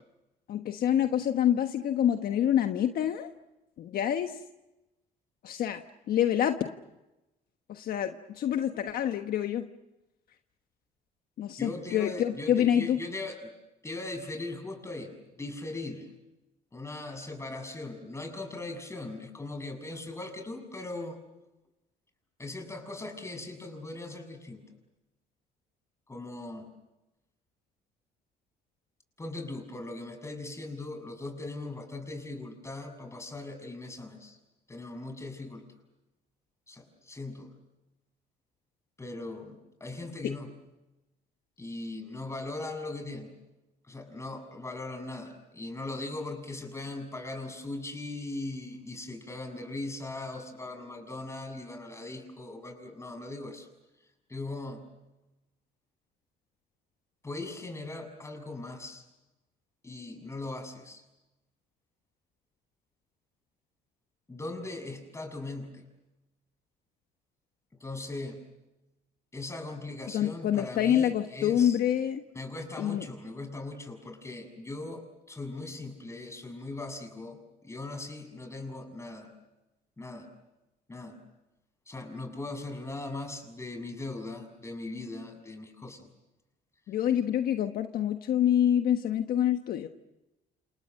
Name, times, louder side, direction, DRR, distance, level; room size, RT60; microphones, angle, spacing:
voice 1, 0.5-3.3 3.8-4.4 5.4-5.8 6.1-6.7 7.7-9.6 11.4-13.0 70.1-72.2 72.8-73.0 86.9-89.9, left 10 dB, 65° left, 6 dB, 1.4 m, -27 dB
voice 2, 11.6-13.5 13.8-16.1 16.7-21.2 22.4-24.6 26.1-26.7 29.2-34.4 34.7-35.7 36.7-37.5 39.0-40.5 41.6-43.3 43.9-53.7 54.3-54.9 57.2-59.0 59.8-61.0 64.3-65.8 67.8-68.4 69.3-71.8 72.3-79.3 80.0-80.3 80.9-81.2 81.9-86.1, left 2 dB, 15° left, 6 dB, 6.5 m, -39 dB
29.0 x 28.0 x 6.6 m, 0.98 s
cardioid pair, 110°, 17 cm